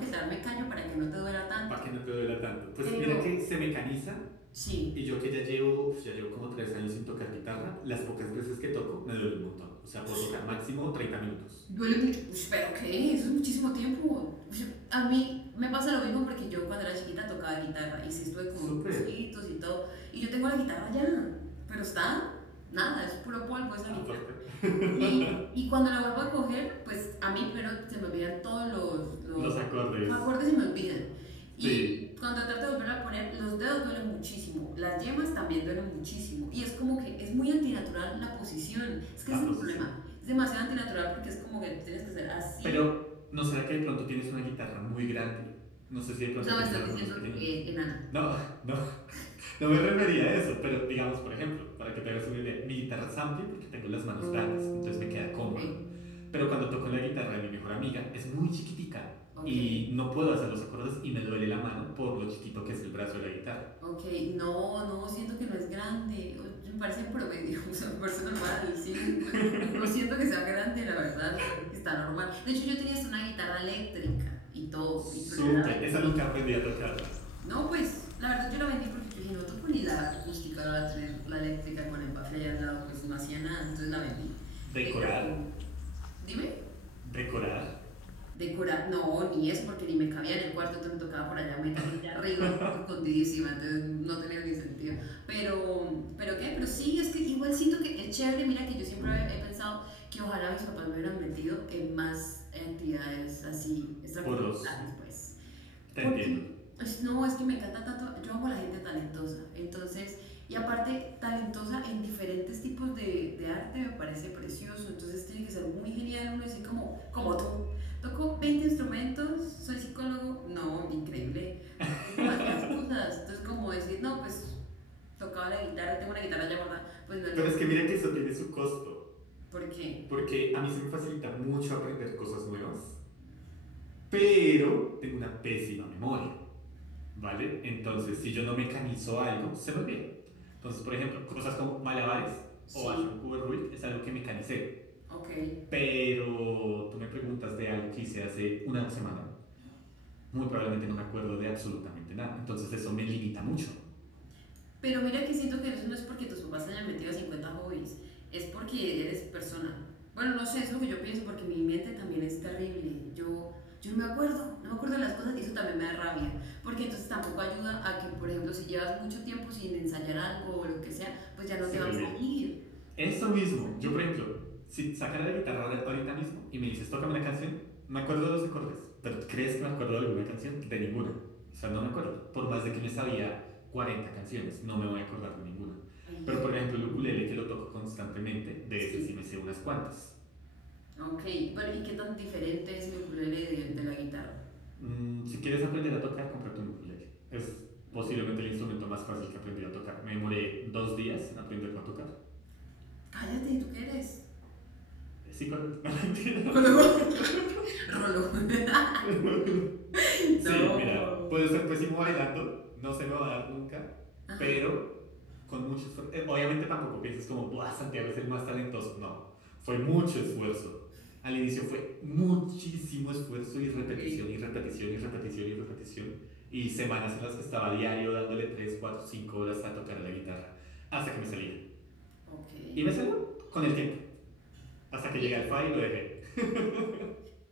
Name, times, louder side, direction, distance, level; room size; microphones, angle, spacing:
voice 1, 0.0-1.7 2.8-3.3 4.5-5.0 10.1-10.3 11.7-18.8 19.1-22.4 22.7-24.6 24.9-25.2 25.5-29.6 30.0-42.8 46.4-48.1 49.1-49.3 55.5-55.8 59.3-59.8 63.8-69.2 69.8-76.1 77.4-85.5 86.2-86.6 88.3-92.5 92.9-105.7 106.0-106.5 106.8-121.8 122.0-124.5 125.2-127.5 129.5-130.0 137.9-138.2 140.6-140.7 142.7-143.1 145.1-145.5 149.6-149.8 154.8-159.8 160.1-163.5 163.8-172.6 173.6-174.0 186.1-186.4 186.7-187.1 188.9-189.1 191.0-194.4 197.9-198.3 203.1-204.1 206.5-207.3 207.6-209.1 209.9-211.4 214.3-214.6 221.0-221.1 223.8-224.3 232.3-232.8 234.6-234.7 235.1-235.3, right 1 dB, 65° right, 1.7 m, -34 dB
voice 2, 1.7-4.2 5.0-11.6 18.6-19.1 23.9-25.4 29.4-30.1 31.6-31.9 39.2-39.4 39.7-39.8 42.6-42.9 43.3-45.5 45.9-47.4 48.1-55.7 56.1-59.1 59.5-63.6 68.9-70.0 71.4-71.6 75.2-77.1 84.6-85.3 87.0-87.7 91.7-92.0 92.4-92.8 104.2-104.7 106.0-106.4 121.8-122.8 127.4-129.0 130.1-132.8 134.1-136.3 137.2-140.0 140.6-142.3 142.7-144.6 145.7-149.3 150.3-153.8 171.7-172.1 173.0-174.3 174.7-177.6 177.9-178.8 179.0-181.1 181.5-183.4 183.7-190.1 194.8-197.0 197.3-197.6 197.9-202.1 205.3-206.6 207.1-207.5 209.0-209.7 210.5-211.0 211.3-212.5 212.8-213.9 214.4-214.8 215.5-219.2 219.4-220.7 221.2-226.1 226.5-231.6 232.8-233.2 233.5-234.0 234.9-237.1, right 1 dB, 40° right, 1.9 m, -33 dB
Bass guitar, 54.2-58.3, right 3 dB, ahead, 0.4 m, -40 dB
sound 1, 76.1-88.3, left 4 dB, 85° left, 0.5 m, -44 dB
6.0 x 5.0 x 4.7 m
head